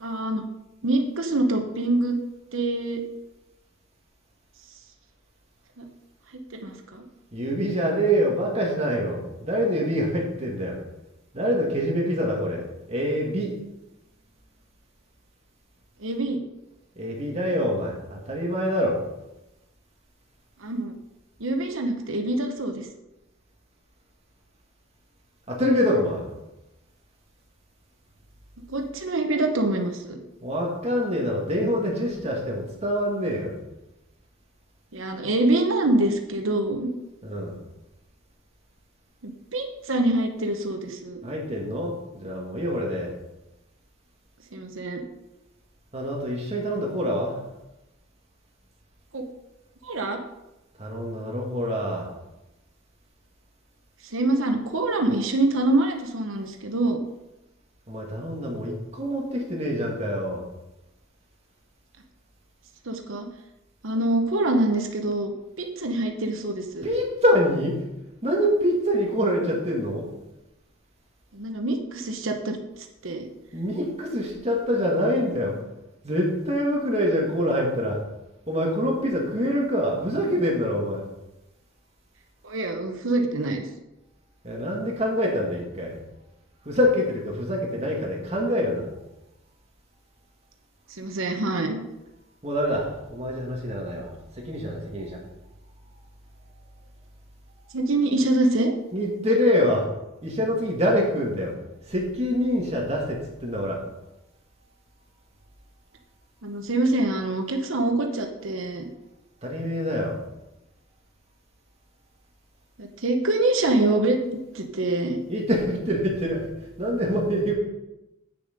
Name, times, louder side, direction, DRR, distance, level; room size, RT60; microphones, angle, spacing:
voice 1, 0.0-0.4 0.8-2.2 2.5-3.0 5.8-5.9 6.5-7.0 16.0-16.4 20.6-21.0 21.4-22.7 28.7-30.2 34.9-36.9 39.2-41.2 44.5-45.0 49.1-49.2 49.8-50.2 54.0-57.0 62.9-63.3 63.8-65.3 65.6-66.9 71.3-72.6 73.0-73.3 82.4-83.6 90.9-91.8 97.7-98.7 106.4-108.8 112.8-114.2 114.5-115.2, right 2 dB, 85° right, 4 dB, 1.1 m, -25 dB
voice 2, 7.3-10.8 11.3-13.5 17.0-19.0 25.5-26.3 30.4-33.5 37.2-37.6 41.2-43.1 45.9-47.4 50.8-52.1 57.9-60.4 66.8-67.8 68.2-70.0 73.5-75.6 76.0-78.0 78.5-81.0 84.4-86.0 86.7-88.9 92.4-94.1 94.4-95.2 98.9-99.9 100.2-101.5 101.9-103.8 109.4-110.2 115.3-116.4 116.8-117.5, equal, 30° right, -1 dB, 2.1 m, -25 dB
8.6 x 6.9 x 5.2 m, 0.96 s
head